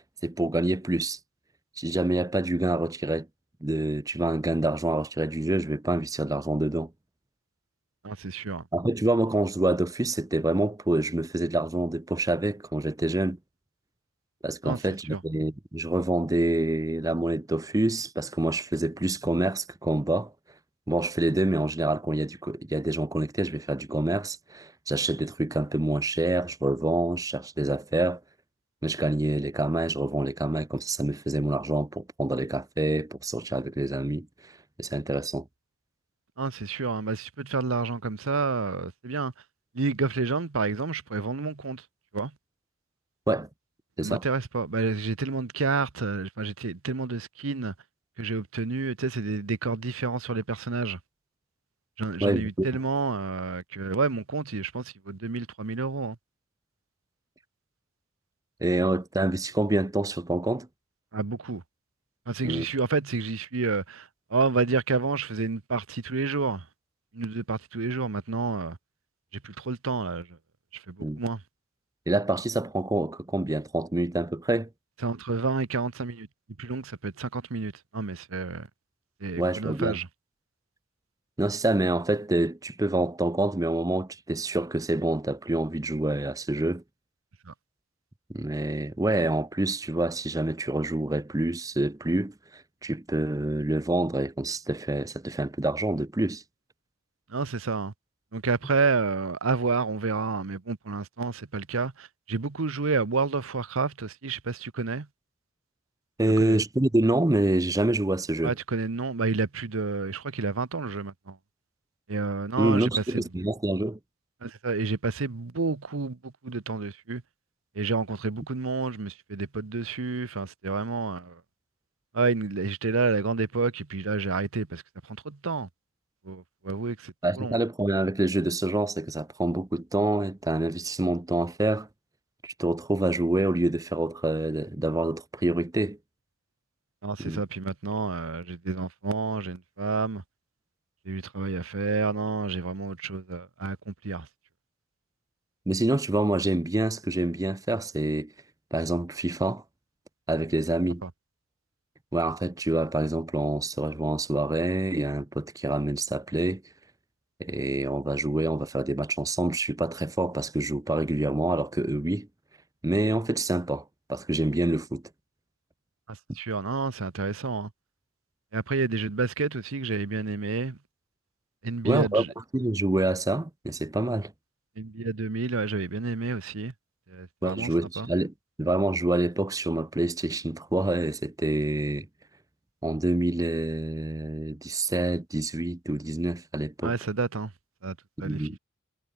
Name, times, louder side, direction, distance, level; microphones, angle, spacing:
voice 1, 0.2-1.2 1.8-3.3 3.6-6.9 8.7-13.4 14.4-20.3 20.9-28.2 28.8-35.5 43.3-43.5 44.0-44.2 52.2-52.7 58.6-60.7 62.4-62.7 71.0-71.2 72.1-74.7 79.4-80.0 81.4-86.8 88.3-96.4 106.2-108.5 112.6-114.0 127.2-131.9 132.4-136.0 137.2-137.4 145.7-148.3 148.7-149.6 150.3-151.0 152.1-156.6 157.4-162.3 162.8-165.0 171.8-172.2 172.5-174.3 177.4-178.3 178.6-182.1 182.8-186.9 188.2-188.6, right 1 dB, 15° right, 0.6 m, -27 dB
voice 2, 8.0-8.6 14.6-14.8 15.1-15.2 36.4-39.3 39.7-41.8 42.1-42.3 44.0-47.7 48.2-51.0 52.0-56.2 61.1-61.6 62.3-66.6 67.1-68.8 69.4-70.4 70.7-71.4 75.0-76.3 76.6-78.7 79.2-80.1 87.5-87.6 97.3-97.9 98.3-105.1 106.4-106.6 108.4-111.4 112.1-113.3 114.4-117.2 117.7-121.4 122.1-124.8 125.1-125.7 126.2-127.6 137.0-140.2 141.0-144.3 151.0-151.1 166.1-167.7 168.5-170.8 171.6-172.3 174.8-176.7 177.1-178.1 186.8-187.5 187.8-188.6, right 4 dB, 85° right, 0.9 m, -29 dB
head